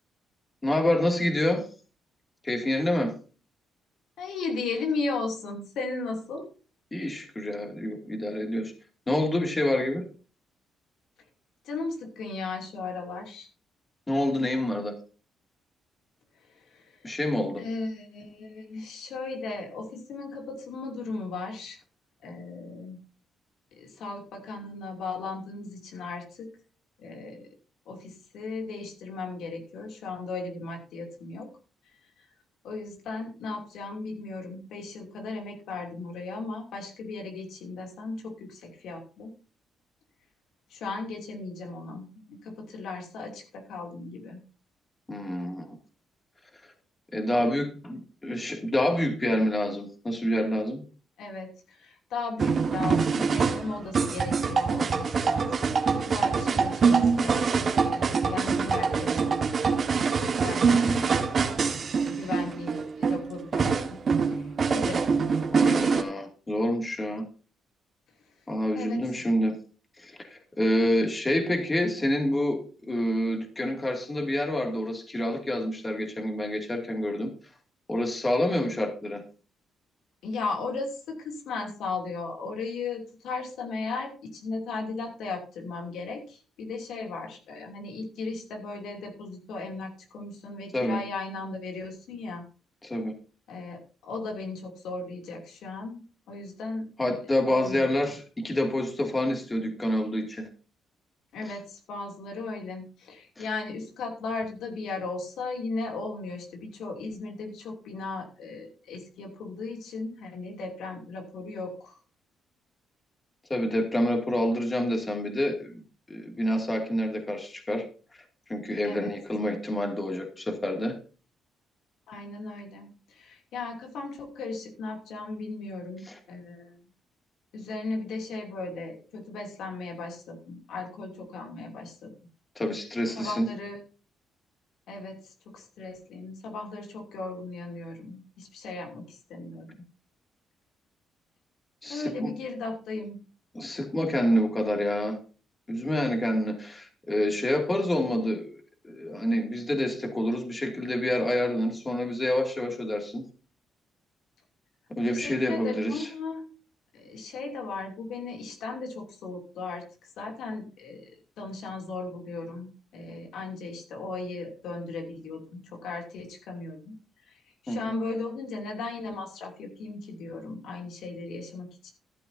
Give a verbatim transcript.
Ne haber? Nasıl gidiyor? Keyfin yerinde mi? Ha, İyi diyelim iyi olsun. Senin nasıl? İyi şükür ya. Yok, idare ediyoruz. Ne oldu? Bir şey var gibi. Canım sıkkın ya şu aralar. Ne oldu? Neyin var da? Bir şey mi oldu? Ee, şöyle ofisimin kapatılma durumu var. Ee, Sağlık Bakanlığı'na bağlandığımız için artık e, ofisi değiştirmem gerekiyor. Şu anda öyle bir maddiyatım yok. O yüzden ne yapacağımı bilmiyorum. Beş yıl kadar emek verdim oraya ama başka bir yere geçeyim desem çok yüksek fiyatlı. Şu an geçemeyeceğim ona. Kapatırlarsa açıkta kaldım gibi. Hmm. E, daha büyük ş- daha büyük bir yer mi lazım? Nasıl bir yer lazım? Evet. Daha büyük lazım. Bekleme odası gerekiyor. Sadece güvenliği raporu Zormuş ya. Valla üzüldüm Evet. şimdi. Ee, şey peki senin bu e, dükkanın karşısında bir yer vardı. Orası kiralık yazmışlar geçen gün ben geçerken gördüm. Orası sağlamıyor mu şartları? Ya orası kısmen sağlıyor. Orayı tutarsam eğer içinde tadilat da yaptırmam gerek. Bir de şey var. e, Hani ilk girişte böyle depozito, emlakçı komisyonu ve Tabii, kirayı aynı anda veriyorsun ya. tabii. Ee, o da beni çok zorlayacak şu an. O yüzden Hatta bazı yani yerler iki depozito falan istiyor dükkan olduğu için. evet bazıları öyle. Yani üst katlarda bir yer olsa yine olmuyor işte. Birçok İzmir'de birçok bina e, eski yapıldığı için hani deprem raporu yok. Tabii deprem raporu aldıracağım desem bir de e, bina sakinleri de karşı çıkar. Çünkü evlerin Evet, yıkılma ihtimali doğacak bu sefer de. aynen öyle. Ya kafam çok karışık, ne yapacağımı bilmiyorum. Ee, üzerine bir de şey böyle kötü beslenmeye başladım. Alkol çok almaya başladım. Tabii streslisin. Sabahları Evet, çok stresliyim. Sabahları çok yorgun uyanıyorum. Hiçbir şey yapmak istemiyorum. Öyle bir Sıkma, girdaptayım. sıkma kendini bu kadar ya. Üzme yani kendini. Ee, şey yaparız olmadı. Ee, Hani biz de destek oluruz. Bir şekilde bir yer ayarlanır. Sonra bize yavaş yavaş ödersin. Öyle bir şey de Teşekkür ederim yapabiliriz. ama e, şey de var, bu beni işten de çok soğuttu artık. Zaten e, danışan zor buluyorum. E, anca işte o ayı döndürebiliyordum. Çok artıya çıkamıyordum. Hı Şu hı. an böyle olunca neden yine masraf yapayım ki diyorum aynı şeyleri yaşamak için.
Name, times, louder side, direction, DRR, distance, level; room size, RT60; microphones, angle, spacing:
voice 1, 0.6-1.7 2.4-3.1 6.9-8.7 9.1-10.1 14.1-14.9 17.0-17.6 45.1-45.8 47.1-50.8 65.5-67.3 68.5-69.6 70.0-77.3 77.9-79.2 90.7-91.0 92.8-93.2 97.0-100.5 103.4-103.5 113.5-117.9 118.5-121.0 126.1-126.2 132.6-133.5 141.8-142.3 143.5-145.2 145.7-153.3 154.9-156.1 167.7-168.0, left 1 dB, 20° left, 3 dB, 2.6 m, -27 dB
voice 2, 4.2-6.5 11.6-13.5 16.5-17.0 17.6-21.8 22.2-23.0 23.7-26.5 27.0-27.5 27.9-31.5 32.6-39.3 40.7-44.4 51.2-61.2 62.1-64.0 64.3-65.0 68.7-69.3 80.2-92.4 93.5-96.9 97.5-98.1 101.3-112.0 118.8-119.1 122.1-126.7 127.5-132.1 133.1-133.8 134.9-139.7 141.8-143.2 155.1-156.4 156.9-159.8 160.2-161.1 161.4-167.0 167.2-171.9, left 3 dB, 80° left, 2 dB, 2.9 m, -36 dB
sound 1, 52.4-66.0, right 5 dB, 45° right, 1.5 m, -25 dB
13.5 x 11.5 x 2.8 m, 0.36 s
cardioid pair, 90°, 0 cm